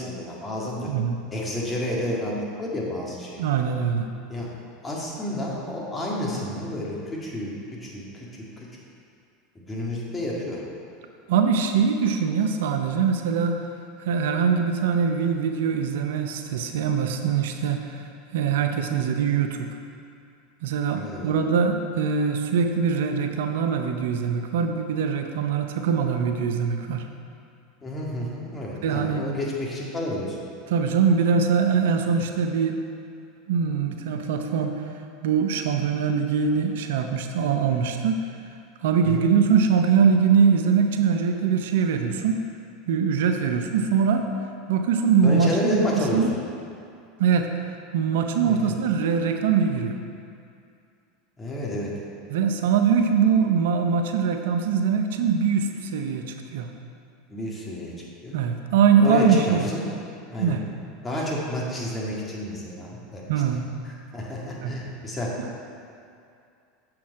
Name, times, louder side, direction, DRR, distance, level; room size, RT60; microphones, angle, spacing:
voice 1, 0.0-0.9 1.3-3.4 4.3-4.5 4.8-7.5 7.8-8.4 9.7-10.6 18.6-18.7 21.0-21.3 27.8-30.4 39.0-39.3 45.2-46.2 48.5-48.7 51.4-51.9 57.3-57.9 58.2-58.4 59.0-59.8 60.3-60.6 61.0-63.3 63.8-65.3, left 1 dB, 20° left, -4 dB, 2.0 m, -30 dB
voice 2, 0.9-1.2 3.4-4.1 11.3-13.7 14.0-18.0 18.3-19.7 20.6-27.0 28.8-29.2 30.7-32.8 33.5-34.8 35.2-38.2 38.8-42.4 42.9-44.3 44.7-46.4 47.2-47.5 47.9-50.0 52.3-56.7 58.3-59.7 60.4-60.7 63.3-63.7 64.6-64.8 65.4-65.5, right 6 dB, 75° right, 5 dB, 0.6 m, -22 dB
7.3 x 6.2 x 4.7 m, 2.4 s
hypercardioid pair, 95°, 0 cm